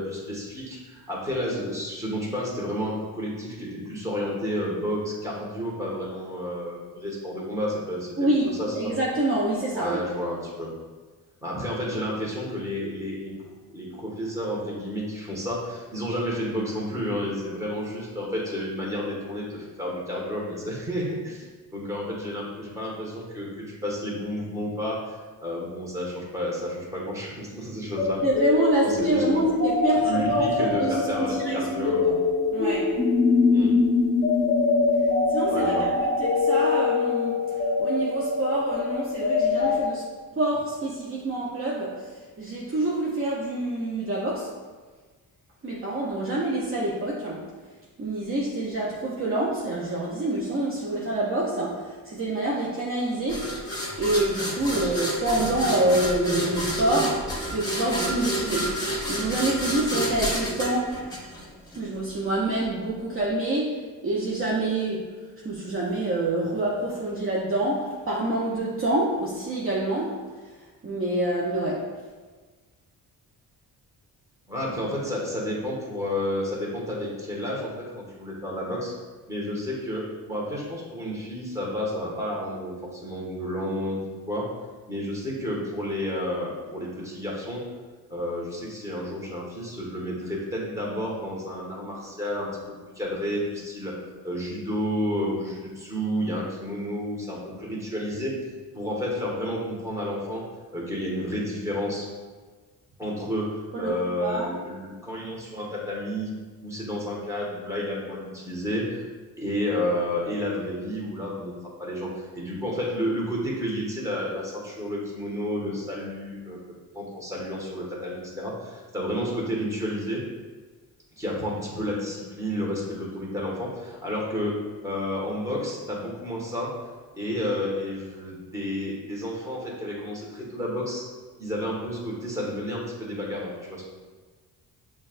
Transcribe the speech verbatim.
heu, spécifique. Après là, ce ce dont tu parles, c'était vraiment un cours collectif qui était plus orienté, heu, boxe, cardio, pas vraiment, heu, vrai sport de combat. C'est pas c'était plutôt Oui, ça, c'est ça? exactement, oui, c'est ça, Ouais, oui. je vois un petit peu. Bah, après, en fait, j'ai l'impression que les les les pro les «professeurs» entre guillemets qui font ça, ils ont jamais fait de boxe non plus, hein, et c'est vraiment juste, en fait, une manière détournée de te faire du cardio, mais c'est donc en fait, j'ai l'imp j'ai pas l'impression que que tu fasses les bons mouvements ou pas, heu, bon, ça change pas ça change pas grand chose dans ces choses-là. C'est vraiment Je pense c'est l'aspect plus vraiment qui est plus perturbant, en ludique fait, de de faire se faire, heu, du sentir cardio, exclu, heu quoi. Ouais. Mmh. Sinon, c'est Ouais, je vrai vois. qu'à côté de ça, hem, au niveau sport, heu, non, c'est vrai que j'ai jamais fait de sport spécifiquement en club. J'ai toujours voulu faire du de la boxe. Mes parents m'ont jamais laissé à l'époque. Ils me disaient que j'étais déjà trop violente. Je leur disais: «Mais sinon, si je voulais faire la boxe, c'était une manière de les canaliser». Et du coup, heu, pendant, heu, le le sport, de pouvoir du coup m'exprimer. Ils m'ont jamais dit, c'est vrai qu'avec le temps, je me suis moi-même beaucoup calmée et j'ai jamais je me suis jamais, heu, re-approfondie là-dedans, par manque de temps aussi également. Mais, heu, mais ouais. Ouais, après en fait, ça ça dépend pour, heu, ça dépend tu avais quel âge, en fait, quand tu voulais faire de la boxe. Mais je sais que bon après je pense pour une fille, ça va, ça va pas la rendre forcément violente ou quoi. Mais je sais que pour les, heu, pour les petits garçons, heu, je sais que si un jour j'ai un fils, je le mettrai peut-être d'abord dans un art martial un petit peu plus cadré, du style, heu, judo ou jujutsu, il y a un kimono, c'est un peu plus ritualisé, pour en fait faire vraiment comprendre à l'enfant, heu, qu'il y a une vraie différence entre, Pour le combat. heu, l quand il monte sur un tatami, où c'est dans un cadre, où là il a le droit de l'utiliser et heu, et la vraie vie où là, on ne frappe pas les gens. Et du coup, en fait, le le côté qu'il y ait, tu sais, la la ceinture, le kimono, le salut, heu, que tu entres en saluant sur le tatami et cetera. Tu as vraiment ce côté ritualisé, qui apprend un petit peu la discipline, le respect de l'autorité à l'enfant. Alors que, heu, en boxe, tu as beaucoup moins ça et heu, et je des des enfants, en fait, qui avaient commencé très tôt la boxe, ils avaient un peu ce côté, ça devenait un petit peu des bagarreurs, tu vois?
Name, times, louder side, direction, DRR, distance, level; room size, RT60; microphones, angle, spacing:
voice 1, 0.0-8.9 9.7-10.7 11.4-13.3 13.7-21.5 21.7-28.2 28.8-29.4 30.0-31.3 31.5-32.0 33.5-33.7 35.5-35.9 74.5-78.9 79.3-84.0 84.3-84.5 84.9-87.6 88.1-92.6 92.9-94.0 94.2-98.3 98.7-100.4 100.7-102.0 103.0-106.3 106.6-109.1 109.4-111.5 111.8-120.2 121.2-124.6 124.8-126.7 127.1-131.0 131.4-133.8, equal, 10° right, -5 dB, 1.3 m, -31 dB
voice 2, 8.2-10.0 28.2-32.2 32.5-33.0 35.3-40.1 40.4-44.5 45.6-47.5 48.0-53.5 54.0-58.8 59.1-61.0 61.7-70.5 70.8-71.9 103.7-104.5, right 1 dB, 35° right, -5 dB, 0.7 m, -27 dB
jsyd melody reverb, 28.0-39.8, left 4 dB, 30° left, 0.7 m, -23 dB
sound 1, 53.3-61.8, equal, 10° left, 1.4 m, -29 dB
6.1 x 2.4 x 2.5 m, 1.4 s
cardioid pair, 80°, 39 cm